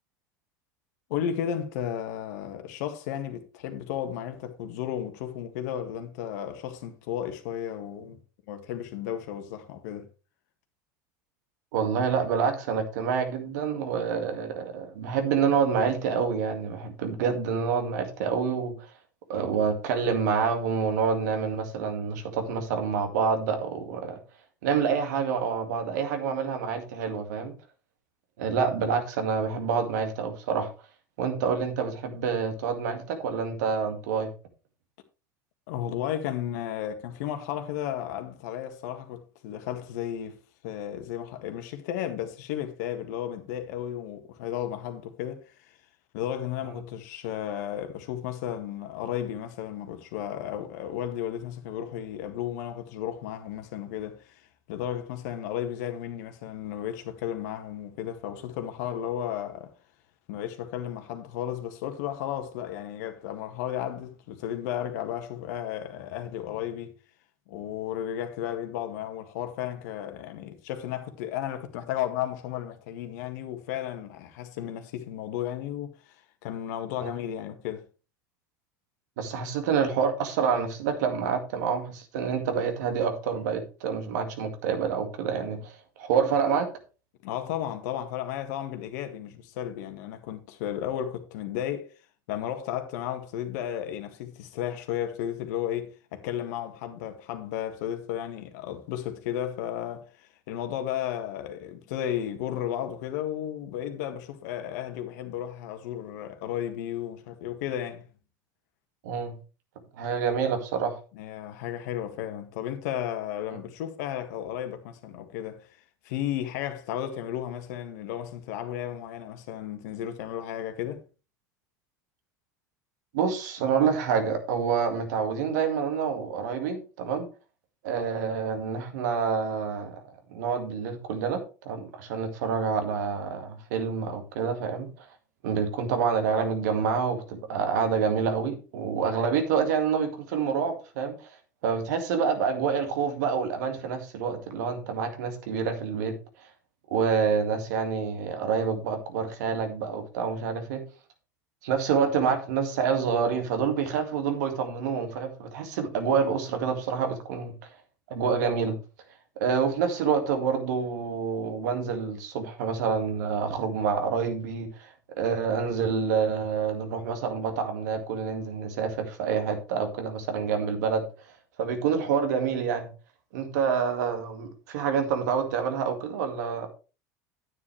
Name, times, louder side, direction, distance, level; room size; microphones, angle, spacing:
voice 1, 1.1-8.2 8.5-10.1 35.7-40.4 40.6-45.8 46.1-59.7 60.3-66.9 67.5-76.1 76.4-77.9 87.2-91.9 92.3-108.1 111.1-115.7 116.0-121.0, left 10 dB, 70° left, 1.7 m, -34 dB
voice 2, 11.7-18.7 19.3-24.2 24.6-27.5 28.4-30.7 31.2-34.3 77.0-77.1 79.2-86.7 109.0-109.4 110.0-110.9 123.1-127.3 127.8-130.0 130.3-131.4 131.7-135.1 135.4-141.3 141.6-146.1 146.9-150.8 151.6-157.5 158.1-158.8 159.4-171.1 171.6-172.9 173.3-176.7, right 6 dB, 75° right, 2.1 m, -27 dB
10.0 x 9.6 x 3.3 m
hypercardioid pair, 85°, 9 cm